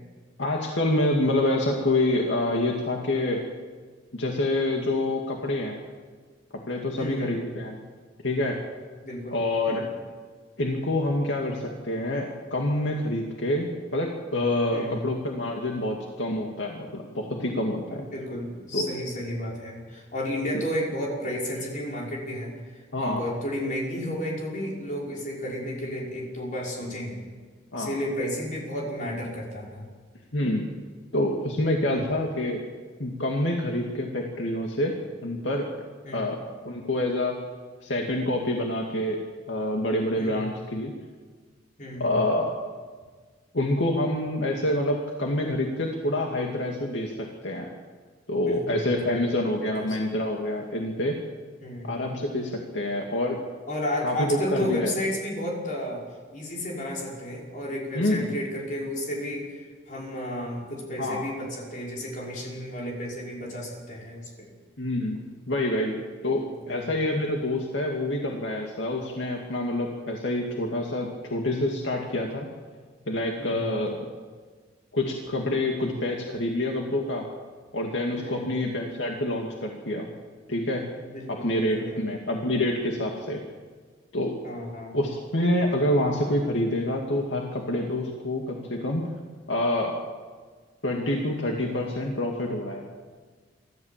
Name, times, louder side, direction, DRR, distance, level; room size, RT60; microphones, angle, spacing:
voice 1, 0.4-3.4 4.1-5.8 6.7-7.8 8.2-8.6 9.3-9.8 10.6-18.0 18.7-18.9 22.9-23.2 27.7-27.9 30.3-30.7 31.1-32.6 33.0-34.9 35.2-35.7 36.1-36.4 36.6-37.3 37.8-39.2 39.5-40.9 42.0-42.6 43.5-47.7 48.3-51.2 51.8-53.4 54.0-54.9 57.9-58.3 61.0-61.2 64.8-66.0 66.2-72.5 73.1-74.0 74.9-77.2 77.7-80.1 80.5-80.9 81.3-83.4 84.1-84.3 84.9-89.1 89.5-90.0 90.8-92.8, left 1 dB, 75° left, 0 dB, 2.3 m, -27 dB
voice 2, 7.0-7.5 9.0-9.4 9.7-9.9 14.7-15.0 17.9-22.5 23.0-27.2 27.7-29.8 31.9-32.0 36.0-36.2 40.2-40.5 41.8-42.1 48.5-49.2 49.8-49.9 51.6-52.0 53.7-56.0 56.3-59.6 59.9-64.5 66.2-66.3 66.6-66.9 73.4-73.7 78.1-78.5 81.0-82.0 84.4-85.1, equal, 45° left, -3 dB, 5.9 m, -32 dB
25.5 x 13.5 x 7.5 m, 1.5 s
head